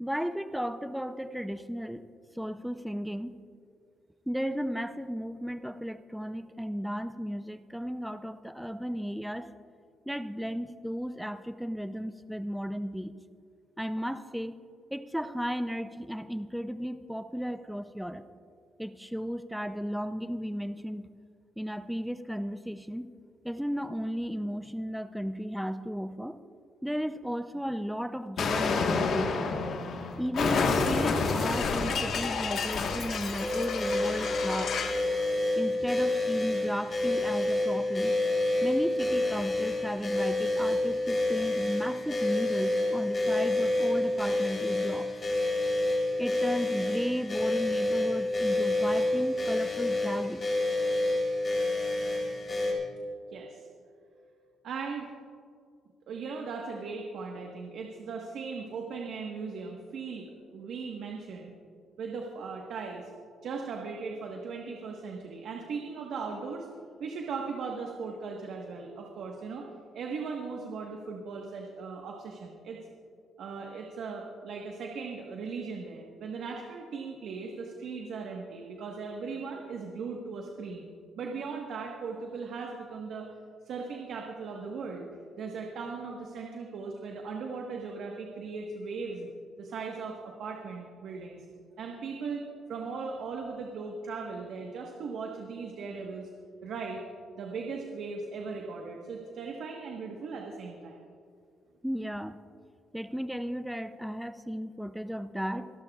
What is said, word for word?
While we talked about the traditional soulful singing, there is a massive movement of electronic and dance music coming out of the urban areas that blends those African rhythms with modern beats. I must say, it's a high energy and incredibly popular across Europe. It shows that the longing we mentioned in our previous conversation isn't the only emotion the country has to offer. There is also a lot of joy and celebration. Even the experience art in cities like Lisbon and Naples is world class. Instead of seeing graffiti as a problem, many city councils have invited artists to paint massive murals on the sides of old apartmental blocks. It turns grey, boring neighborhoods into vibrant, colorful galleries. Yes. And you know, that's a great point, I think. It's the same open air museum feel we mentioned with the uh, tiles just updated for the twenty-first century. And speaking of the outdoors, we should talk about the sport culture as well. Of course, you know, everyone knows about the football ses- uh, obsession. It's uh, it's a like a second religion there. When the national team plays, the streets are empty because everyone is glued to a screen. But beyond that, Portugal has become the surfing capital of the world. There's a town of the central coast where the underwater geography creates waves the size of apartment buildings. And people from all, all over the globe travel there just to watch these daredevils ride the biggest waves ever recorded. So it's terrifying and beautiful at the same time. Yeah, let me tell you that I have seen footage of that.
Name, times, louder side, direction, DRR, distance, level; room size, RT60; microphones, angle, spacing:
voice 1, 0.0-2.0 2.4-3.4 4.3-9.5 10.1-13.1 13.8-14.5 14.9-18.3 18.8-21.1 21.6-23.1 23.4-26.4 26.8-29.5 30.2-34.8 35.6-38.1 38.6-45.1 46.2-50.4 101.8-102.4 102.9-105.7, equal, ahead, 11 dB, 0.5 m, -34 dB
Explosion, 28.4-35.0, left 4 dB, 65° left, 1.4 m, -29 dB
sound 1, 33.4-52.7, left 2 dB, 35° left, 3.6 m, -28 dB
voice 2, 53.3-53.7 54.6-55.1 56.1-61.5 62.0-63.1 63.4-66.7 67.0-69.6 69.9-72.8 73.4-80.9 81.2-83.3 83.6-85.0 85.4-89.3 89.6-91.4 91.8-92.4 92.7-96.3 96.6-97.0 97.3-101.0, right 4 dB, 75° right, 1 dB, 1.4 m, -38 dB
25.5 x 12.5 x 2.4 m, 2.3 s
cardioid pair, 90°, 0 cm